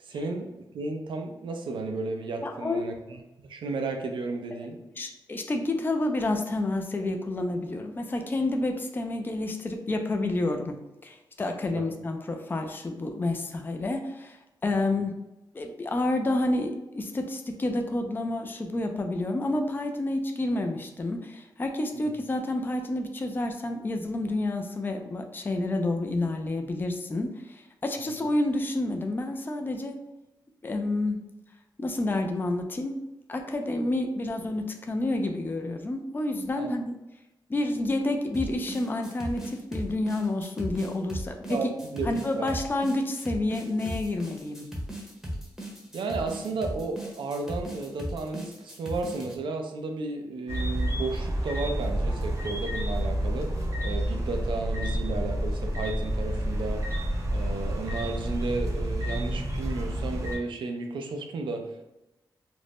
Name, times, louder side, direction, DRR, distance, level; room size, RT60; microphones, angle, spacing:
voice 1, 0.0-2.9 3.4-4.8 11.7-11.9 21.9-22.1 28.0-28.1 36.6-36.7 41.5-42.6 45.9-53.5 53.8-56.8 57.3-61.8, right 3 dB, 85° right, 4 dB, 0.4 m, -33 dB
voice 2, 2.4-2.8 5.0-15.2 15.5-30.0 30.6-31.2 31.8-33.0 33.3-37.0 37.5-41.6 42.0-44.7, left 2 dB, 25° left, 5 dB, 0.3 m, -29 dB
sound 1, 38.3-49.4, equal, 5° right, 0.7 m, -37 dB
sound 2, 50.5-60.4, equal, 40° right, 0.8 m, -29 dB
2.5 x 2.1 x 3.3 m, 0.95 s
cardioid pair, 75°, 8 cm